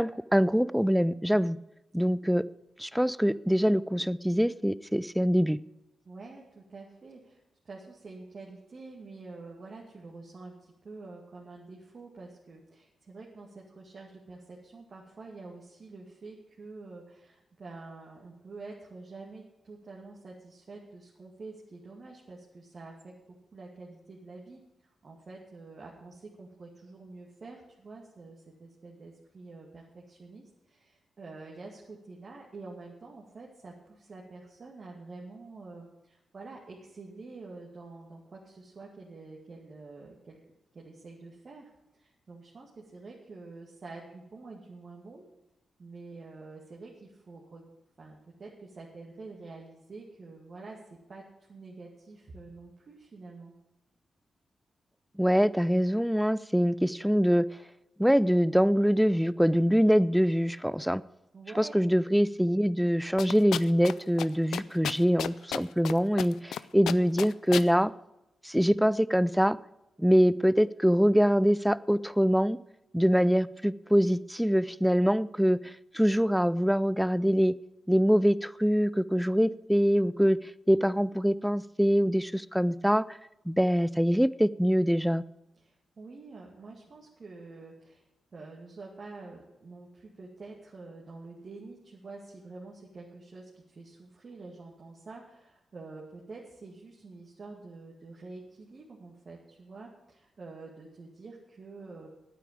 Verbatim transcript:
Un gros problème, j'avoue. Donc, heu, je pense que déjà le conscientiser, c'est c'est c'est un début. Ouais, tout à fait. De toute façon, c'est une qualité, mais heu, voilà, tu le ressens un petit peu, heu, comme un défaut parce que c'est vrai que dans cette recherche de perception, parfois, il y a aussi le fait que, heu, ben, on peut être jamais totalement satisfaite de ce qu'on fait, ce qui est dommage parce que ça affecte beaucoup la qualité de la vie. En fait, heu, à penser qu'on pourrait toujours mieux faire, tu vois? Ce cette espèce d'esprit, heu, perfectionniste. Heu, il y a ce côté-là et en même temps, en fait, ça pousse la personne à vraiment, heu, voilà, exceller, heu, dans dans quoi que ce soit qu'elle, heu, qu'elle, heu, qu'elle qu'elle essaye de faire. Donc je pense que c'est vrai que ça a du bon et du moins bon, mais heu, c'est vrai qu'il faut re enfin, peut-être que ça t'aiderait de réaliser que, voilà, c'est pas tout négatif, heu, non plus, finalement. Ouais, tu as raison, hein, c'est une question de ouais, de d'angle de vue, quoi, de lunettes de vue, je pense, hein. Je pense que Ouais. je devrais essayer de changer les lunettes, heu, de vue que j'ai, hein, tout simplement et et de me dire que là, c'est j'ai pensé comme ça, mais peut-être que regarder ça autrement, de manière plus positive, finalement, que toujours à vouloir regarder les les mauvais trucs que j'aurais fait ou que les parents pourraient penser ou des choses comme ça, ben ça irait peut-être mieux déjà. Oui, heu, moi je pense que Heu, ne sois pas, heu, non plus peut-être, heu, dans le déni, tu vois? Si vraiment c'est quelque chose qui te fait souffrir et j'entends ça, heu, peut-être c'est juste une histoire de de rééquilibre en fait, tu vois? Heu, de te dire que,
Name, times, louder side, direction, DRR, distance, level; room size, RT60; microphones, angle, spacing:
voice 1, 0.0-1.6 1.9-2.4 2.8-5.6 55.2-57.5 58.0-61.0 61.6-67.9 68.4-69.6 70.0-72.6 72.9-77.5 77.9-80.4 80.7-83.2 83.5-85.2, equal, ahead, 18 dB, 0.4 m, -24 dB
voice 2, 6.0-23.1 23.5-24.6 25.0-40.4 40.7-45.2 45.8-47.7 48.0-50.8 51.1-51.2 51.5-53.5 61.3-61.7 85.6-88.0 88.3-102.1, right 3 dB, 55° right, -2 dB, 2.2 m, -47 dB
sound 1, 63.2-64.3 64.5-65.9 66.2-66.6 66.9-67.7, left 10 dB, 85° left, 0.3 m, -32 dB
9.2 x 8.6 x 8.6 m, 0.93 s
supercardioid pair, 50°, 0 cm